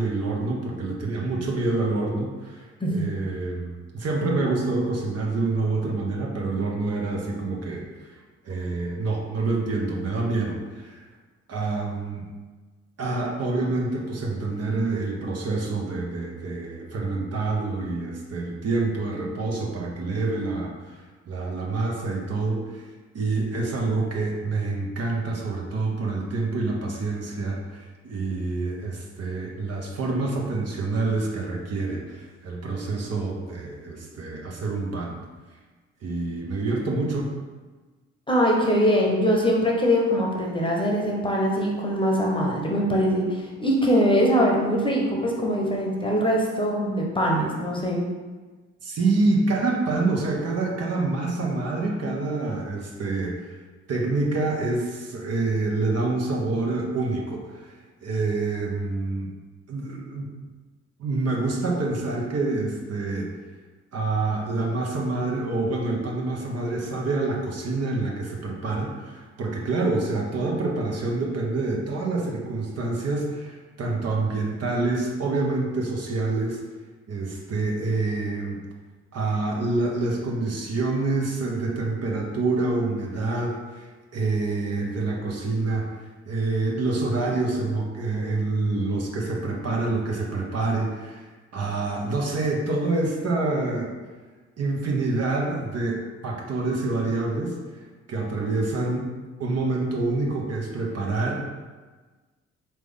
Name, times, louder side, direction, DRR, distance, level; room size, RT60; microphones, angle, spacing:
voice 1, 0.0-8.2 8.5-11.0 11.5-12.3 13.0-22.9 23.1-35.2 36.0-37.3 48.8-53.4 53.9-59.3 59.7-60.3 61.0-63.3 63.9-76.6 77.1-78.6 79.1-85.9 86.3-93.9 94.6-97.6 98.1-99.1 99.4-101.4, right 3 dB, 45° right, -1 dB, 1.0 m, -27 dB
voice 2, 38.3-48.0, equal, 15° left, -2 dB, 1.0 m, -22 dB
4.1 x 3.2 x 3.5 m, 1.3 s
hypercardioid pair, 45°, 34 cm